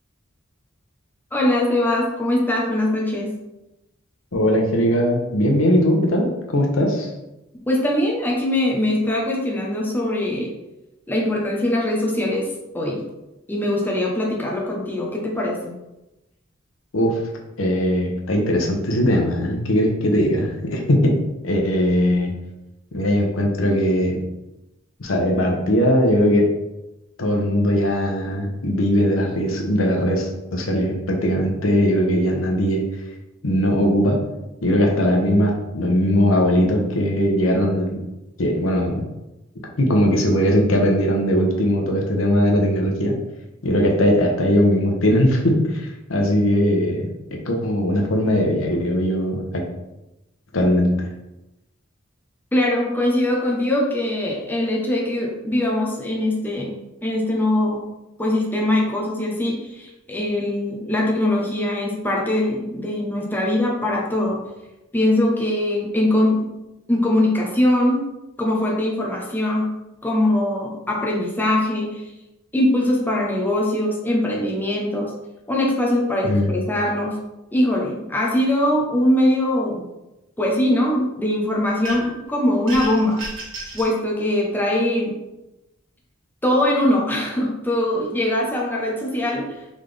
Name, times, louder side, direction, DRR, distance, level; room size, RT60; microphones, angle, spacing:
voice 1, 1.3-3.3 7.7-10.5 11.1-12.5 12.7-13.0 13.5-15.7 52.5-56.7 57.0-57.9 58.2-64.4 64.9-66.5 66.9-68.0 68.4-69.7 70.0-72.0 72.5-75.1 75.5-77.2 77.5-79.8 80.4-83.2 83.7-85.1 86.4-89.5, left 1 dB, 10° left, -3 dB, 0.8 m, -21 dB
voice 2, 4.3-7.1 16.9-17.2 17.6-21.1 21.4-22.3 22.9-24.2 25.0-26.5 27.2-32.8 33.4-34.2 34.6-38.0 38.4-39.0 39.8-43.1 43.6-47.1 47.4-49.6 50.5-51.1 76.2-76.5, equal, 80° left, 1 dB, 0.8 m, -19 dB
sound 1, 81.8-82.2 82.7-83.9, right 2 dB, 80° right, 1.5 m, -32 dB
4.0 x 3.6 x 3.3 m, 0.96 s
head